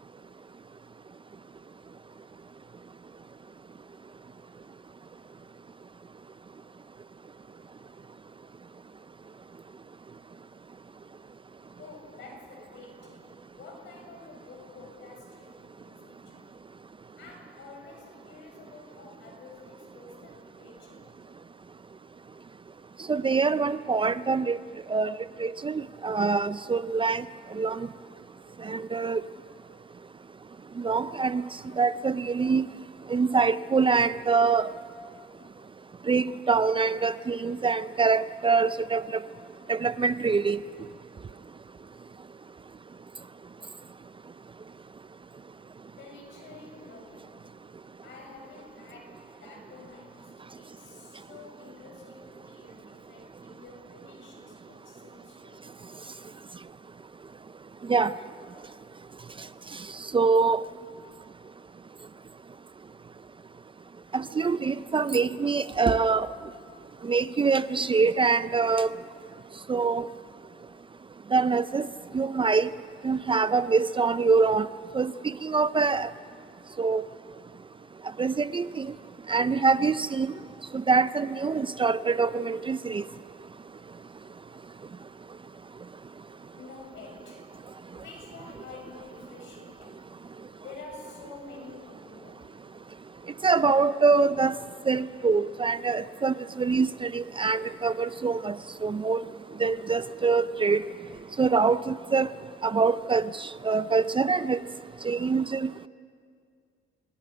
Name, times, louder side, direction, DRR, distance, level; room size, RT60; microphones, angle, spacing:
voice 1, 11.8-16.5 17.2-21.1 46.0-47.5 48.0-55.7 86.5-87.5 87.9-90.1 90.5-92.6, left 3 dB, 70° left, 0 dB, 7.1 m, -49 dB
voice 2, 23.1-24.6 24.9-27.2 27.6-27.9 28.6-29.2 30.8-31.4 31.8-32.7 33.1-34.7 36.1-39.0 39.7-40.6 57.9-58.1 60.1-60.6 64.1-66.3 67.0-68.9 69.7-70.1 71.3-71.9 72.1-72.7 73.0-74.7 74.9-75.1 75.4-76.1 76.8-77.0 78.2-78.9 79.3-80.3 80.7-83.0 93.4-94.5 94.9-98.6 98.8-99.2 99.6-100.8 101.4-102.3 102.6-104.6 105.0-105.7, right 4 dB, 25° right, 15 dB, 0.5 m, -24 dB
26.0 x 22.0 x 5.6 m, 2.2 s
cardioid pair, 90°, 20 cm